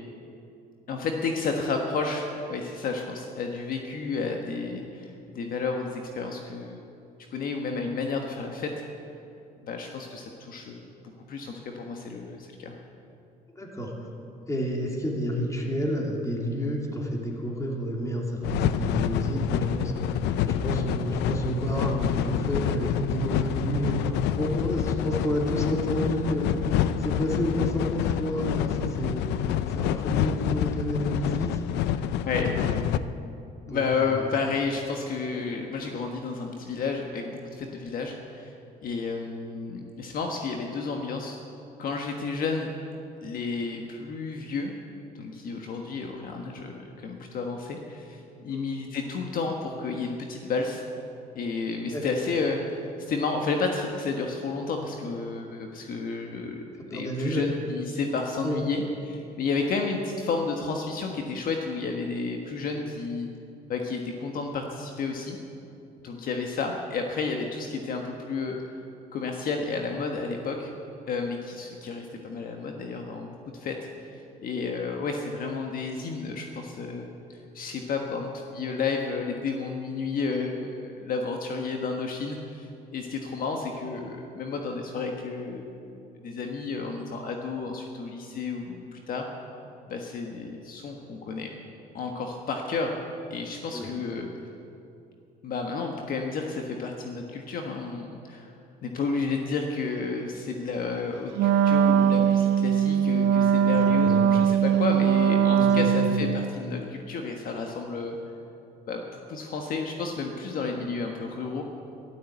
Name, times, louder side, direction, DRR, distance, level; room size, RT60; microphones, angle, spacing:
voice 1, 0.9-6.8 7.3-8.7 9.6-12.8 32.2-32.5 33.7-38.5 38.8-41.4 41.8-42.7 43.2-44.7 45.1-50.8 51.3-63.3 63.7-65.4 66.0-68.8 69.1-70.7 71.1-73.7 74.0-85.7 86.2-89.3 89.9-91.5 91.9-92.9 93.3-94.3 95.4-98.5 98.8-108.2 108.9-109.0 109.3-111.6, left 4 dB, 55° left, 2 dB, 1.4 m, -31 dB
voice 2, 13.5-14.1 14.5-26.6 27.0-32.8 33.7-34.2 48.5-48.6 51.9-52.0 56.9-57.5 58.4-58.6 93.7-93.9 104.0-104.2 105.6-106.1, equal, 20° left, -1 dB, 3.1 m, -30 dB
sound 1, 18.4-33.0, left 10 dB, 85° left, 0.6 m, -28 dB
Wind instrument woodwind instrument, 101.3-106.5, right 8 dB, 80° right, 0.5 m, -21 dB
13.5 x 13.0 x 8.2 m, 2.7 s
cardioid pair, 110°, 17 cm